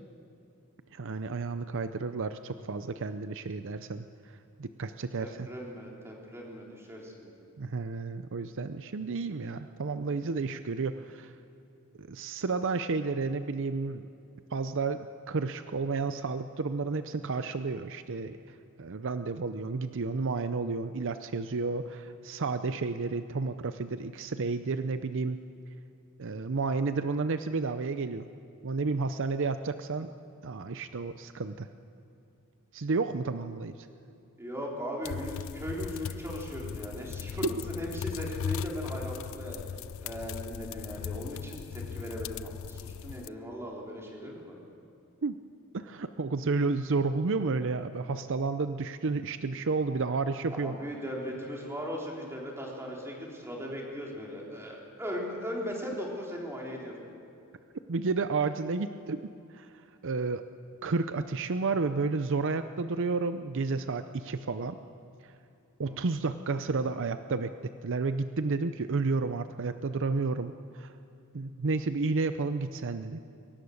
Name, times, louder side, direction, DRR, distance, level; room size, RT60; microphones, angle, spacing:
voice 1, 0.9-5.5 7.6-11.3 12.0-14.1 14.5-25.4 26.2-28.3 28.6-30.1 30.4-31.7 32.7-33.9 37.4-37.5 45.2-45.4 45.7-50.8 57.9-59.2 59.5-59.7 60.0-60.5 60.8-64.8 65.2-65.3 65.8-70.9 71.3-73.2, right 4 dB, 60° right, 10 dB, 0.6 m, -31 dB
voice 2, 5.2-7.5 34.4-39.6 40.0-44.6 50.5-56.9 65.8-66.0, equal, 15° right, -2 dB, 3.7 m, -38 dB
sound 1, 35.0-43.3, left 7 dB, 65° left, 0.4 m, -38 dB
22.5 x 18.0 x 6.5 m, 2.7 s
head